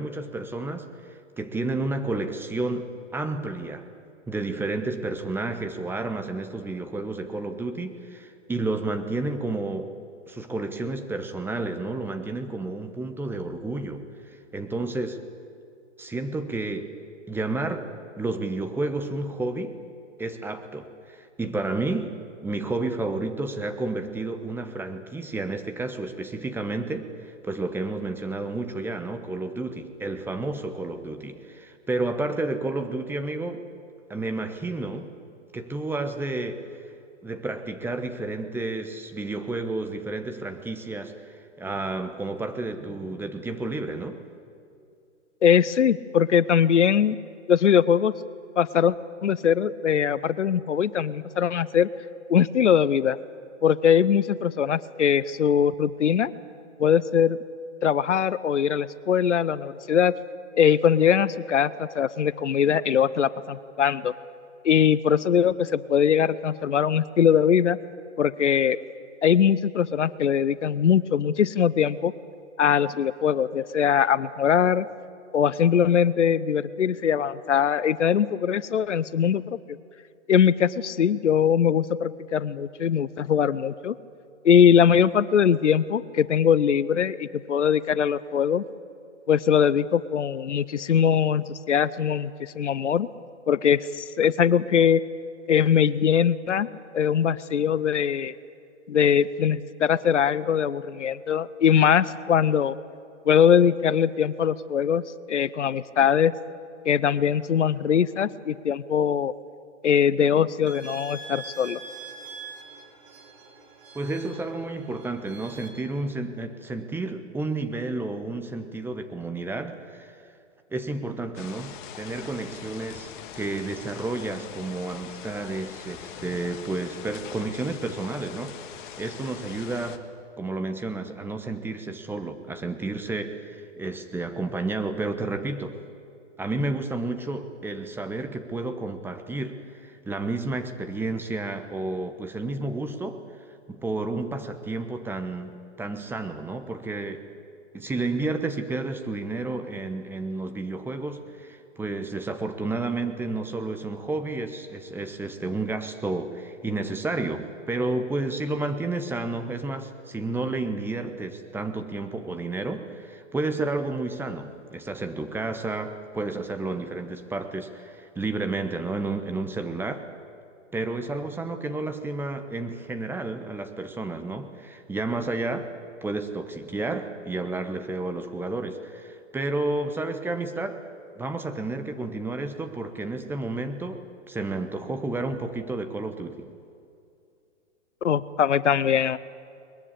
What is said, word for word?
muchas personas que tienen una colección amplia de diferentes personajes o armas en estos videojuegos de Call of Duty y los mantienen como sus colecciones personales, ¿no? Lo mantienen como un punto de orgullo. Entonces, siento que llamar los videojuegos un hobby es apto. Y para mí, mi hobby favorito se ha convertido en una franquicia, en este caso específicamente, pues lo que hemos mencionado mucho ya, ¿no? Call of Duty, el famoso Call of Duty. Pero aparte de Call of Duty, amigo, me imagino que tú has de, de practicar diferentes videojuegos, diferentes franquicias, uh, como parte de tu, de tu tiempo libre, ¿no? Eh, sí, porque también los videojuegos pasaron de ser, eh, aparte de un hobby, también pasaron a ser un estilo de vida, porque hay muchas personas que su rutina puede ser trabajar o ir a la escuela, a la universidad, eh, y cuando llegan a su casa se hacen de comida y luego se la pasan jugando. Y por eso digo que se puede llegar a transformar en un estilo de vida, porque hay muchas personas que le dedican mucho, muchísimo tiempo a los videojuegos, ya sea a mejorar o a simplemente divertirse y avanzar y tener un progreso en su mundo propio. Y en mi caso sí, yo me gusta practicar mucho y me gusta jugar mucho. Y la mayor parte del tiempo que tengo libre y que puedo dedicarle a los juegos, pues se lo dedico con muchísimo entusiasmo, muchísimo amor, porque es, es algo que eh, me llena eh, un vacío de, de, de necesitar hacer algo, de aburrimiento, y más cuando puedo dedicarle tiempo a los juegos eh, con amistades que también suman risas y tiempo eh, de ocio, de no estar solo. Pues eso es algo muy importante, ¿no? Sentir un, sentir un nivel o un sentido de comunidad es importante, ¿no? Tener conexiones que desarrollas como amistades, este, pues per, conexiones personales, ¿no? Esto nos ayuda, como lo mencionas, a no sentirse solo, a sentirse este, acompañado. Pero te repito, a mí me gusta mucho el saber que puedo compartir la misma experiencia o pues el mismo gusto por un pasatiempo tan, tan sano, ¿no? Porque si le inviertes y pierdes tu dinero en, en los videojuegos, pues desafortunadamente no solo es un hobby, es, es, es este, un gasto innecesario. Pero pues si lo mantienes sano, es más, si no le inviertes tanto tiempo o dinero, puede ser algo muy sano. Estás en tu casa, puedes hacerlo en diferentes partes libremente, ¿no? En un, en un celular. Pero es algo sano que no lastima en general a las personas, ¿no? Ya más allá, puedes toxiquear y hablarle feo a los jugadores. Pero, ¿sabes qué, amistad? Vamos a tener que continuar esto porque en este momento se me antojó jugar un poquito de Call of Duty. Oh, a mí también.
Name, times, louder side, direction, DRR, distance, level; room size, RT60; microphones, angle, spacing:
voice 1, 0.0-3.9 4.3-10.0 10.3-14.1 14.3-15.2 16.0-16.9 17.3-17.9 18.2-19.8 20.2-22.2 22.4-33.6 34.1-35.1 35.5-36.7 37.2-44.2 113.9-120.2 120.7-130.0 130.4-135.8 136.4-143.2 143.7-147.3 147.7-170.1 170.7-175.7 176.0-180.8 181.1-186.5, right 2 dB, 5° right, 7 dB, 1.1 m, -31 dB
voice 2, 45.4-47.2 47.5-48.1 48.6-48.9 49.2-51.9 52.3-53.2 53.6-56.3 56.8-57.4 57.8-60.1 60.5-64.1 64.6-67.8 68.2-68.8 69.2-72.1 72.6-74.9 75.3-79.8 80.3-84.0 84.4-88.6 89.3-93.1 93.5-95.0 95.5-96.7 96.9-98.3 98.9-102.8 103.3-105.0 105.3-106.3 106.9-109.3 109.8-111.8 188.0-189.2, left 8 dB, 70° left, 17 dB, 0.8 m, -21 dB
sound 1, 110.7-115.7, right 5 dB, 40° right, 4.4 m, -43 dB
sound 2, 121.3-130.0, left 9 dB, 40° left, 1.6 m, -42 dB
21.5 x 21.5 x 8.4 m, 2.4 s
figure-of-eight pair, 120°, 37 cm